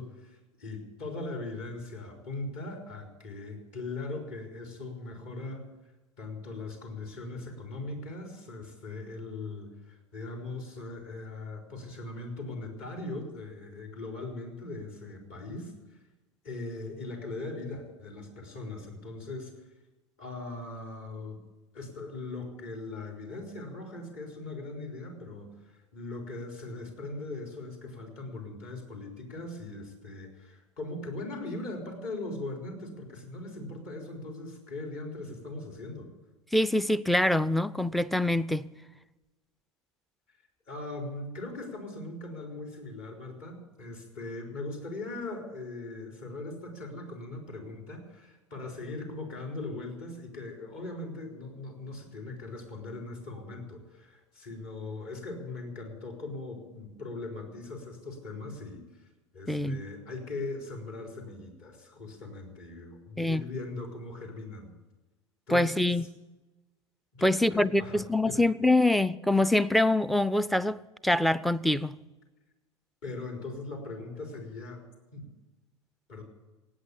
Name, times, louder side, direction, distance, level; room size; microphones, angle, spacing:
voice 1, 0.0-5.6 6.2-16.0 16.4-19.5 20.2-21.4 21.7-36.1 40.7-59.1 59.3-64.7 65.5-65.9 67.1-68.4 73.0-74.8 75.1-75.3 76.1-76.2, left 2 dB, 50° left, 4.2 m, -40 dB
voice 2, 36.5-38.7 59.5-59.8 63.2-63.4 65.5-66.1 67.2-72.0, left 1 dB, ahead, 0.4 m, -25 dB
18.0 x 8.7 x 8.4 m
figure-of-eight pair, 80°, 15 cm